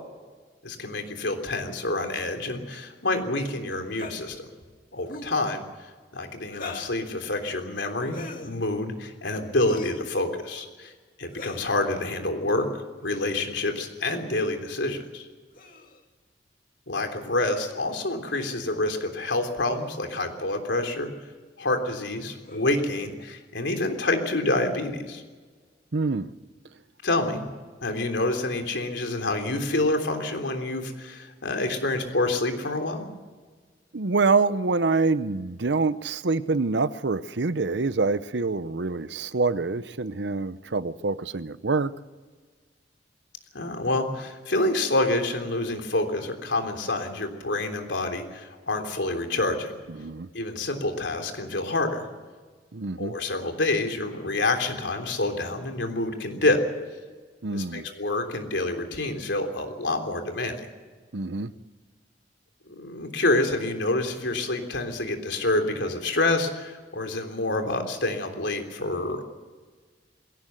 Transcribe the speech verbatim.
This can make you feel tense or on edge and might weaken your immune system. Over time, not getting enough sleep affects your memory, mood, and ability to focus. It becomes harder to handle work, relationships, and daily decisions. Lack of rest also increases the risk of health problems like high blood pressure, heart disease, weight gain, and even type two diabetes. Hmm. Tell me, have you noticed any changes in how you feel or function when you've uh, experienced poor sleep for a while? Well, when I don't sleep enough for a few days, I feel really sluggish and have trouble focusing at work. Uh, well, feeling sluggish and losing focus are common signs your brain and body aren't fully recharging. Hmm. Even simple tasks can feel harder. Hmm. Over several days, your reaction times slow down and your mood can dip. This Hmm. makes work and daily routines feel a lot more demanding. Hmm. I'm curious, have you noticed if your sleep tends to get disturbed because of stress, or is it more about staying up late for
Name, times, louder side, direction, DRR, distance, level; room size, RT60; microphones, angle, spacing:
voice 1, 0.6-4.5 4.9-10.9 11.2-12.7 13.0-15.3 16.9-21.1 21.6-25.2 27.0-27.4 27.8-33.1 43.5-49.7 50.3-52.1 53.0-56.6 57.5-60.7 62.7-69.2, left 2 dB, 85° left, 5 dB, 3.5 m, -27 dB
sound 1, 3.9-4.2 5.0-5.4 6.5-7.0 8.1-8.5 9.6-10.1 11.3-11.7 13.0-13.3 14.3-14.6 15.5-16.0 17.7-17.8 18.9-19.0 19.7-19.9 20.7-20.9 22.4-22.8, left 2 dB, 50° left, 2.6 m, -40 dB
voice 2, 25.9-26.3 33.9-41.9 49.9-50.3 52.7-53.1 57.4-57.9 61.1-61.5, right 3 dB, 75° right, 15 dB, 0.8 m, -26 dB
21.0 x 17.5 x 7.7 m, 1.4 s
head